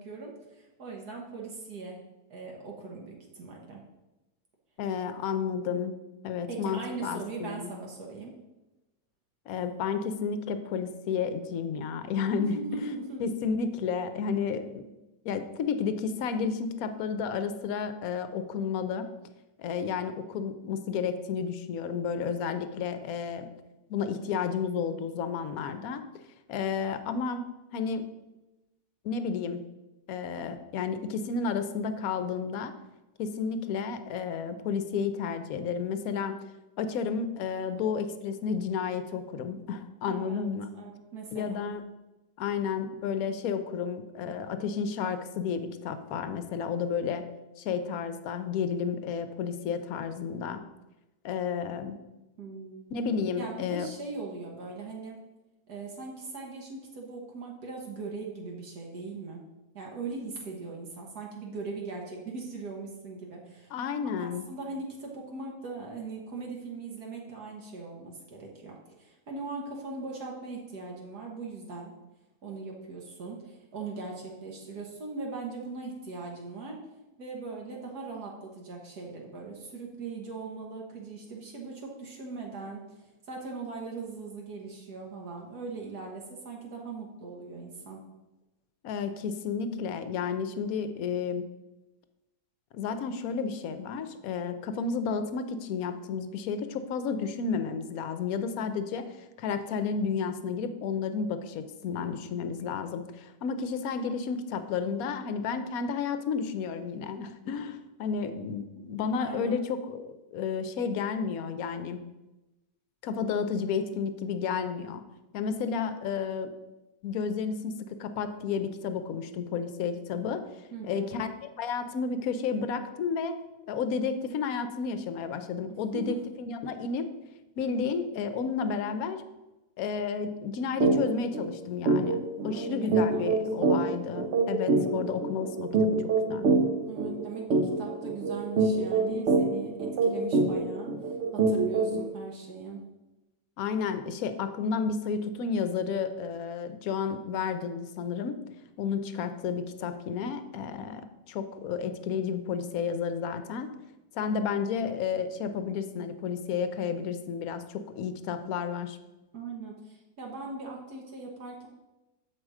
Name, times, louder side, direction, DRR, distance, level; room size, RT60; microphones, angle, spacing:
voice 1, 0.0-2.0 2.3-3.8 6.5-8.3 12.4-13.2 14.9-15.0 40.0-40.5 40.7-41.6 52.4-52.8 53.4-55.2 55.7-59.4 59.7-63.7 64.2-71.9 72.4-76.8 77.2-88.0 109.1-109.6 120.7-121.1 125.7-126.2 132.4-133.7 134.7-134.8 136.8-137.4 137.8-140.9 141.3-142.8 159.3-161.7, right 3 dB, 70° right, -1 dB, 1.7 m, -40 dB
voice 2, 4.8-5.9 6.2-7.7 9.5-12.6 13.2-14.8 15.2-19.1 19.6-23.5 23.9-26.0 26.5-28.1 29.0-29.6 30.1-32.7 33.2-36.4 36.8-40.7 41.3-41.8 42.4-47.2 47.6-50.6 51.2-52.0 52.9-53.9 63.7-64.5 88.8-91.4 92.7-99.1 99.4-110.0 110.3-112.0 113.0-115.0 115.3-116.5 117.0-120.4 120.8-123.3 123.7-127.1 127.6-129.2 129.8-136.0 136.3-136.5 143.6-148.4 148.8-153.7 154.1-159.0, left 6 dB, 70° left, 10 dB, 1.0 m, -31 dB
sound 1, 130.8-131.0 131.3-131.5 131.8-142.1, right 3 dB, 55° right, 1.0 m, -26 dB
7.6 x 4.9 x 4.8 m, 1.0 s
omnidirectional pair, 1.7 m